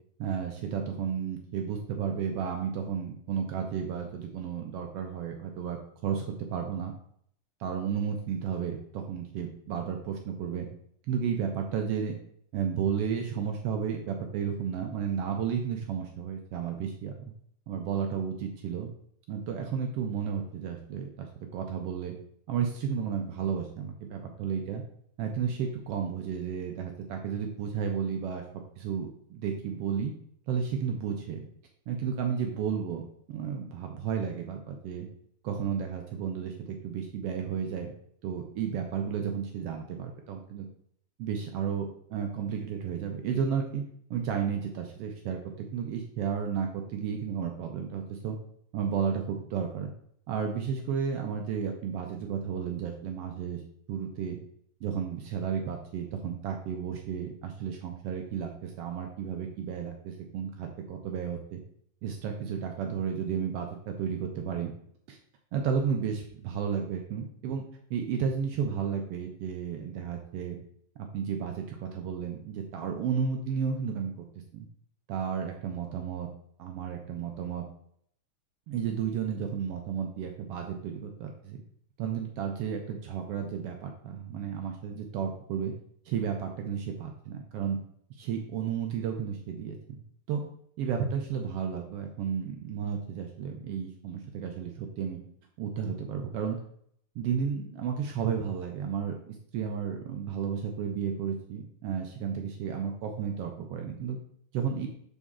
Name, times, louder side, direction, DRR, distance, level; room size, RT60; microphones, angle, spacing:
voice 1, 0.2-6.9 7.6-10.7 11.1-12.1 12.5-17.3 17.7-18.9 19.3-22.1 22.5-24.8 25.2-28.4 28.8-30.1 30.5-31.4 31.9-35.1 35.4-37.9 38.2-40.7 41.2-43.8 44.1-45.4 45.7-48.4 48.7-49.9 50.3-53.6 53.9-54.4 54.8-61.6 62.0-64.7 65.1-65.2 65.5-67.6 67.9-70.6 71.0-74.1 74.5-74.7 75.1-76.3 76.6-77.6 78.7-81.6 82.0-85.7 86.0-87.8 88.2-90.0 90.3-90.4 90.8-95.2 95.6-96.6 97.1-104.2 104.5-104.9, right 7 dB, 75° right, 3 dB, 1.4 m, -32 dB
7.2 x 4.1 x 3.6 m, 0.66 s
omnidirectional pair, 3.3 m